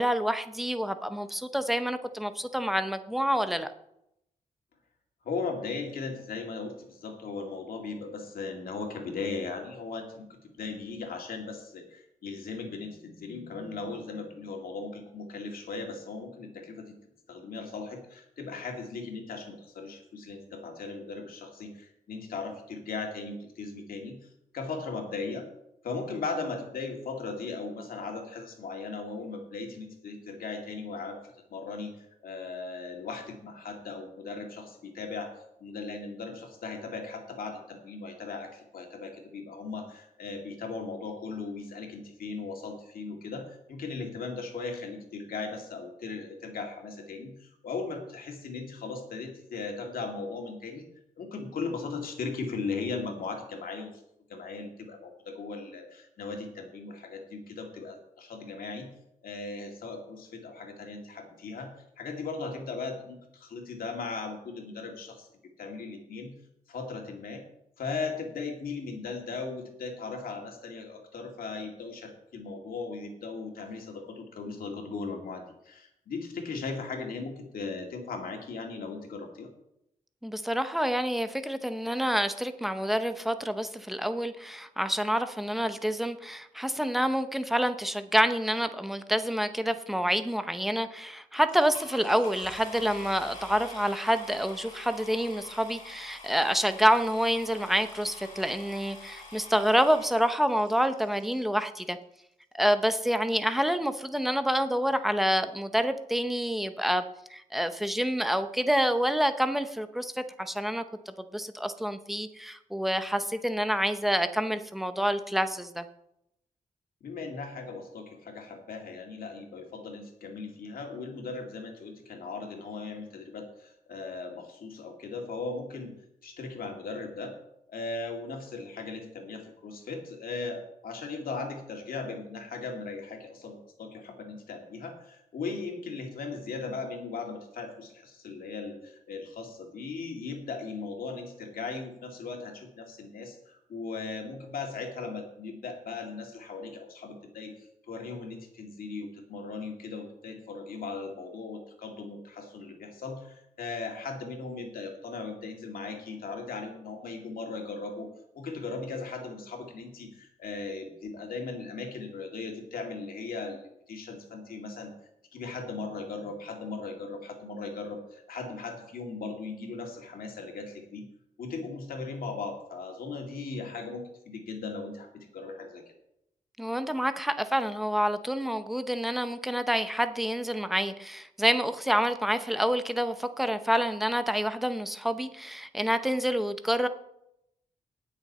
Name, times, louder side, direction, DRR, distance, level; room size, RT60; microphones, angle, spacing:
voice 1, 0.0-3.7 80.2-102.0 102.5-107.0 107.3-110.8 111.3-115.8 176.6-186.9, equal, ahead, 9 dB, 0.7 m, -27 dB
voice 2, 5.2-16.9 17.3-25.5 25.8-31.2 31.5-31.9 32.2-35.3 35.6-50.8 51.2-54.0 54.3-58.9 59.2-65.3 65.6-66.3 66.7-67.4 67.8-79.5 117.0-125.9 126.2-127.4 127.7-158.1 158.3-164.9 165.3-171.0 171.4-175.8, left 4 dB, 90° left, 2 dB, 2.2 m, -38 dB
sound 1, 91.5-101.4 102.2-102.3 102.8-102.9 103.1-103.4, left 3 dB, 55° left, 4.9 m, -46 dB
18.5 x 6.5 x 4.2 m, 0.78 s
wide cardioid pair, 165°, 15 cm